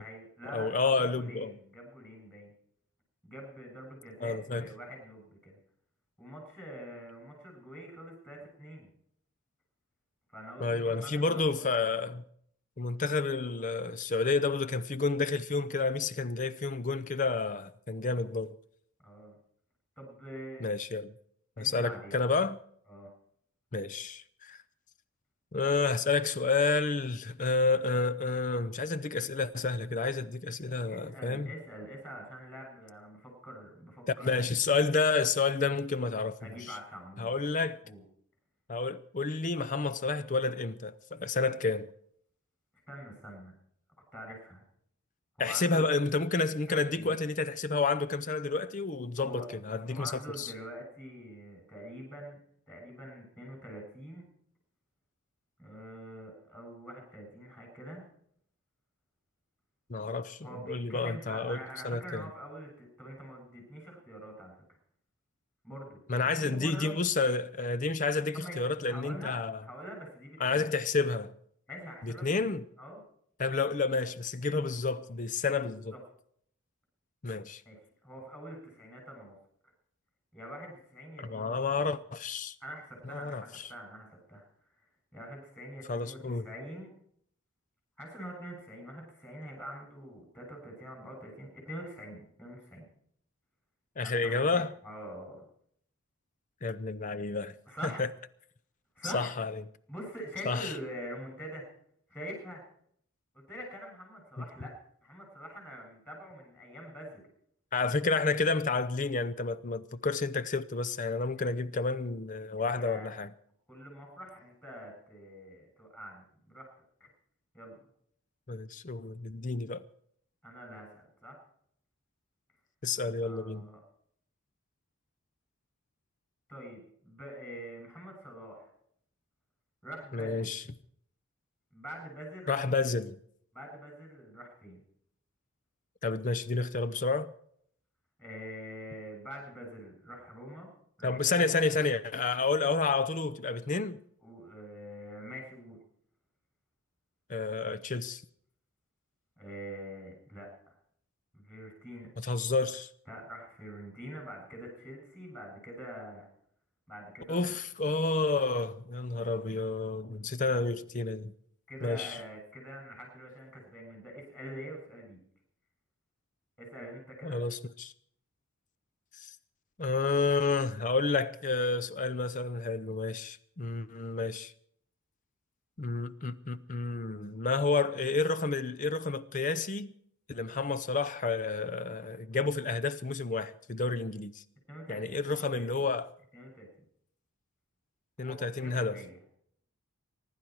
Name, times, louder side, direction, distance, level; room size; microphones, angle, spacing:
voice 1, 0.0-2.5 3.2-5.6 6.2-8.9 10.3-11.7 19.0-19.4 20.0-20.6 21.6-22.1 22.9-23.1 30.9-34.6 36.4-37.4 37.8-38.0 42.9-43.5 44.1-44.6 45.4-45.9 46.7-47.2 49.2-49.5 49.9-52.4 52.7-54.3 55.6-58.0 60.4-64.5 65.6-67.0 68.3-70.7 71.7-72.3 72.8-73.0 75.6-76.0 77.7-79.4 80.3-81.9 82.6-84.4 85.1-86.9 88.0-92.9 94.0-95.4 97.7-98.0 99.0-99.3 99.9-101.7 102.1-102.6 103.3-104.7 105.0-107.2 111.3-111.5 112.6-113.2 113.7-116.7 117.0-117.1 117.5-117.8 120.4-121.4 123.2-123.8 126.5-128.7 129.8-130.5 131.7-132.9 133.5-134.8 138.2-140.7 141.0-141.7 144.2-145.8 149.4-150.7 151.3-152.1 153.1-156.3 156.9-157.5 161.7-165.2 166.6-167.4 184.7-185.9 186.3-186.7 188.2-189.4, equal, 10° left, 7.0 m, -45 dB
voice 2, 0.5-1.5 4.2-4.7 10.6-12.2 12.8-18.5 20.6-21.1 21.6-22.6 23.7-24.6 25.5-31.5 34.2-36.4 36.7-36.8 37.2-37.8 38.7-41.9 45.4-50.1 50.4-50.5 59.9-60.4 60.7-61.6 61.8-62.3 66.1-69.6 70.4-71.3 72.0-72.6 73.4-75.9 77.2-77.6 81.2-82.5 83.0-83.7 85.9-86.4 94.0-94.7 96.6-97.6 97.8-98.1 99.1-99.6 100.5-100.7 104.4-104.5 107.7-113.3 118.5-119.8 122.8-123.7 130.1-130.6 132.5-133.2 136.0-137.3 141.0-144.0 147.3-148.2 152.2-152.9 157.3-161.3 161.8-162.2 167.2-167.9 169.2-169.3 169.8-174.5 175.8-179.9 180.3-184.4 184.9-186.1 188.2-189.0, left 4 dB, 35° left, 0.6 m, -30 dB
24.0 x 12.0 x 4.8 m
head